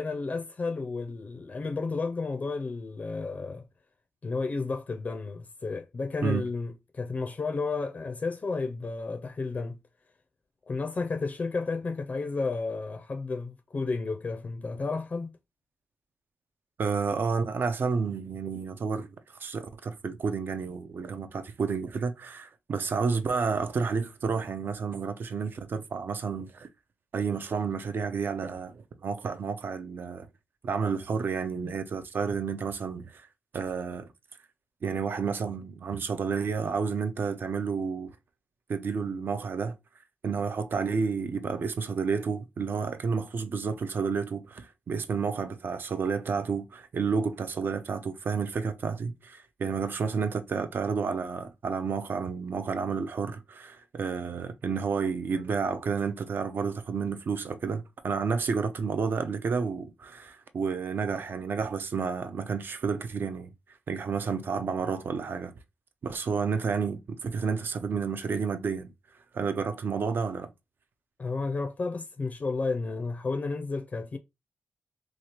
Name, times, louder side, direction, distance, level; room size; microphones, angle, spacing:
voice 1, 0.0-3.6 4.2-9.8 10.7-15.4 71.2-74.2, left 4 dB, 40° left, 0.4 m, -32 dB
voice 2, 16.8-26.7 27.1-30.3 30.6-33.2 33.5-34.1 34.8-38.1 38.7-39.8 40.2-63.5 63.9-65.5 66.0-68.9 69.3-70.5, right 5 dB, 60° right, 0.4 m, -30 dB
3.0 x 2.3 x 2.8 m
cardioid pair, 70°, 4 cm